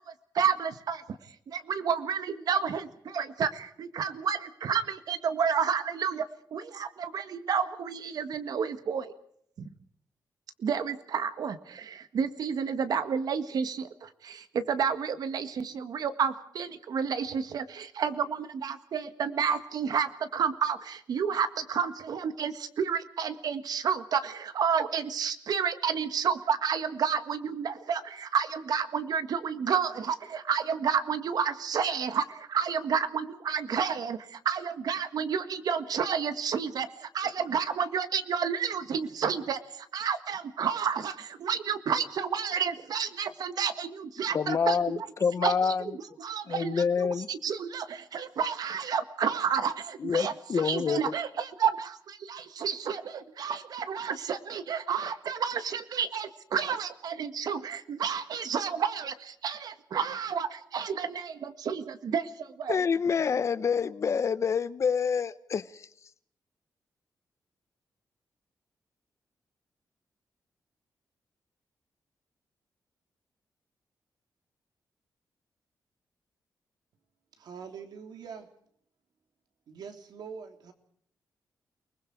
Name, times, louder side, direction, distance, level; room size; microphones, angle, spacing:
voice 1, 0.3-1.2 1.5-6.2 6.5-9.1 10.6-44.8 45.4-45.7 46.2-62.8, right 7 dB, 65° right, 1.6 m, -30 dB
voice 2, 44.3-46.0 46.5-47.3 50.0-51.0 62.7-65.8, left 6 dB, 45° left, 0.8 m, -27 dB
voice 3, 77.4-78.5 79.7-80.7, right 6 dB, 85° right, 3.4 m, -43 dB
29.5 x 20.0 x 4.7 m
wide cardioid pair, 165°, 7 cm